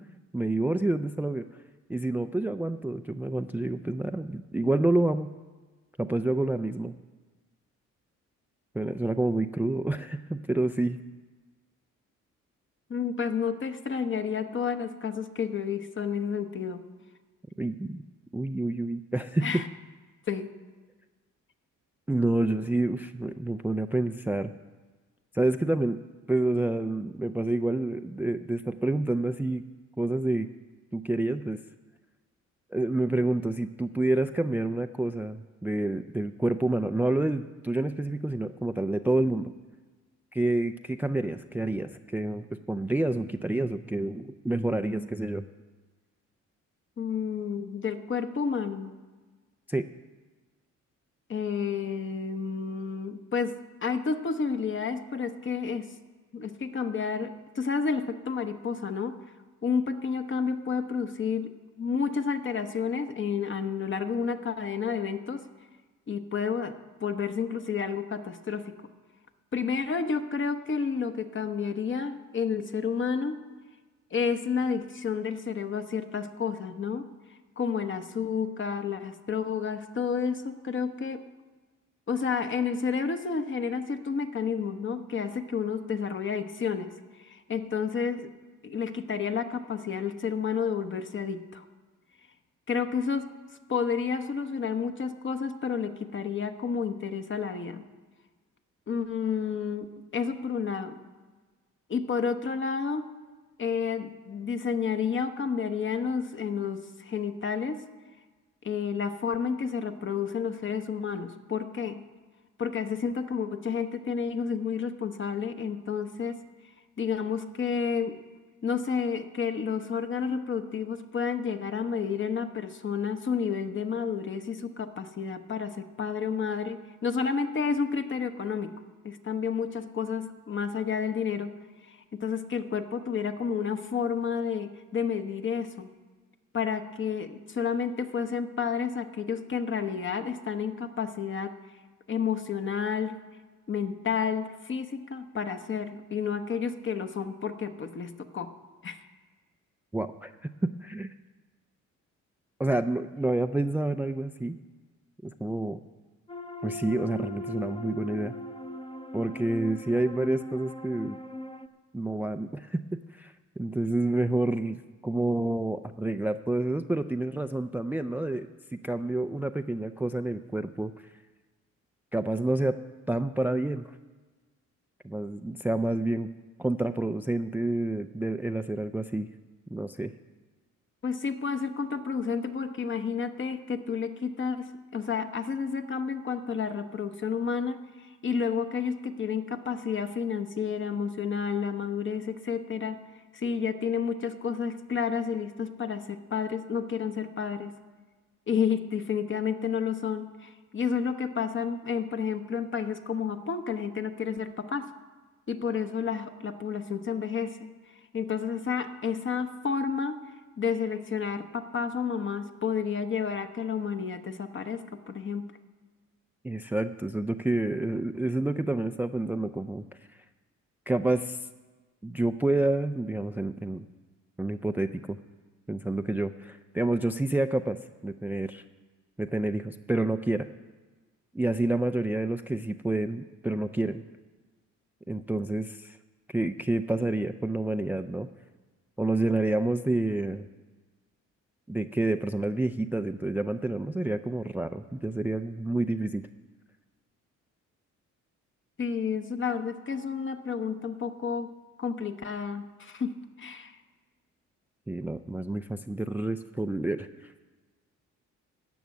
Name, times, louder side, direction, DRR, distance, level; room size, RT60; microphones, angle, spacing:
voice 1, 0.3-1.5 1.9-5.3 6.0-6.9 8.7-11.0 17.6-18.0 18.3-19.5 22.1-24.5 25.3-26.0 26.3-29.6 30.0-30.5 30.9-31.6 32.7-39.6 40.3-45.5 49.7-49.8 149.9-150.3 150.6-151.1 152.6-154.6 155.2-155.8 156.6-158.3 159.1-161.2 161.9-162.8 163.1-170.9 172.1-172.8 173.1-173.9 175.0-176.3 176.6-179.3 179.7-180.1 216.4-219.8 220.9-221.5 222.0-223.9 224.4-225.2 225.7-227.8 228.0-228.6 229.2-230.5 231.3-234.0 235.1-236.0 236.3-238.3 239.0-240.5 241.7-246.2 254.9-257.3, right 2 dB, 5° right, 9 dB, 0.4 m, -28 dB
voice 2, 12.9-16.8 19.4-19.7 20.3-20.5 47.0-48.9 51.3-55.9 56.3-59.2 59.6-65.4 66.1-66.7 67.0-68.7 69.5-73.4 74.1-77.1 77.6-81.2 82.1-88.3 88.6-91.6 92.7-93.3 93.7-97.8 98.9-101.0 101.9-103.1 103.6-107.8 108.6-112.0 112.6-116.4 117.0-118.2 118.6-128.7 129.0-131.5 131.9-135.9 136.5-141.5 142.1-143.2 143.7-148.5 148.8-149.0 181.0-193.0 193.3-197.7 198.5-204.9 205.5-207.7 208.1-210.2 210.6-215.4 248.8-251.5 251.8-253.8, left 6 dB, 40° left, 8 dB, 1.0 m, -30 dB
sound 1, 156.3-161.7, left 1 dB, 20° left, 0.7 m, -39 dB
14.0 x 6.2 x 9.4 m, 1.3 s
cardioid pair, 90°, 30 cm